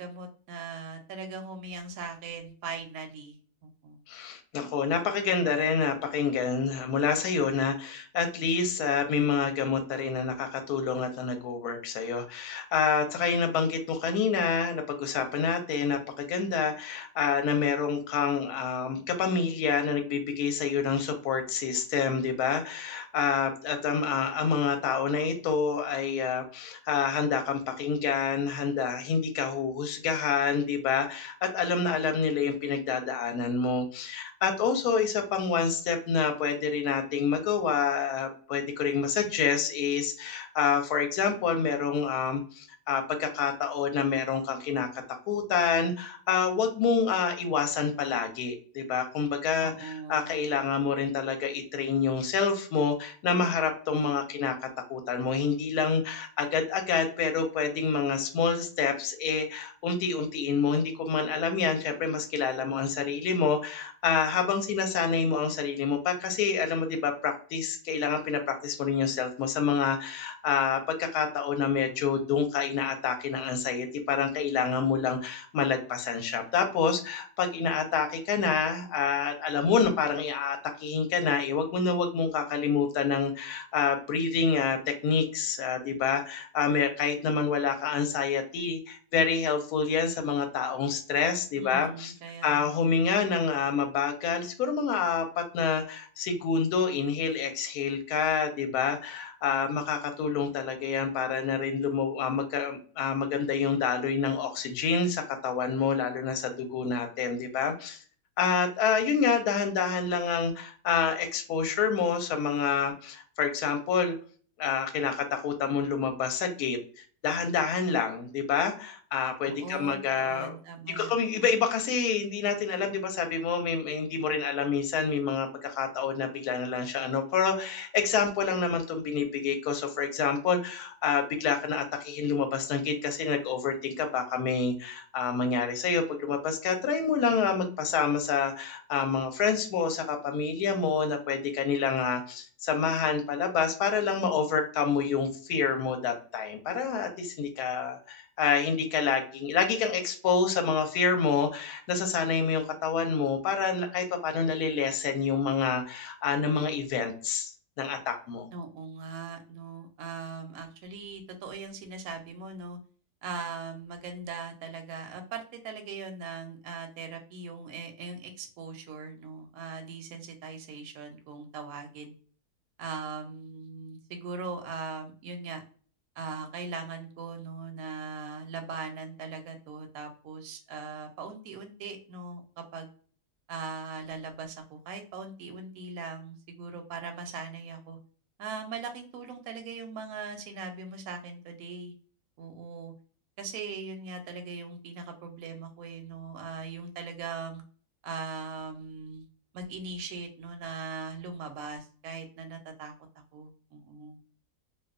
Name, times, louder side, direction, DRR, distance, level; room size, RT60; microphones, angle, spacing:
voice 1, 0.0-3.4 3.6-4.0 49.6-50.3 91.6-92.7 119.5-121.3 158.5-162.8 163.2-172.1 172.8-175.6 176.2-182.9 183.5-188.0 188.4-191.9 192.4-192.9 193.4-197.6 198.0-199.3 199.5-202.9 203.3-204.2, right 4 dB, 70° right, 5 dB, 0.9 m, -40 dB
voice 2, 4.1-44.9 45.3-92.1 92.4-108.0 108.4-114.1 114.6-120.6 120.9-157.5 157.8-158.5, left 6 dB, 75° left, 6 dB, 1.0 m, -28 dB
2.6 x 2.2 x 2.3 m, 0.42 s
omnidirectional pair, 1.8 m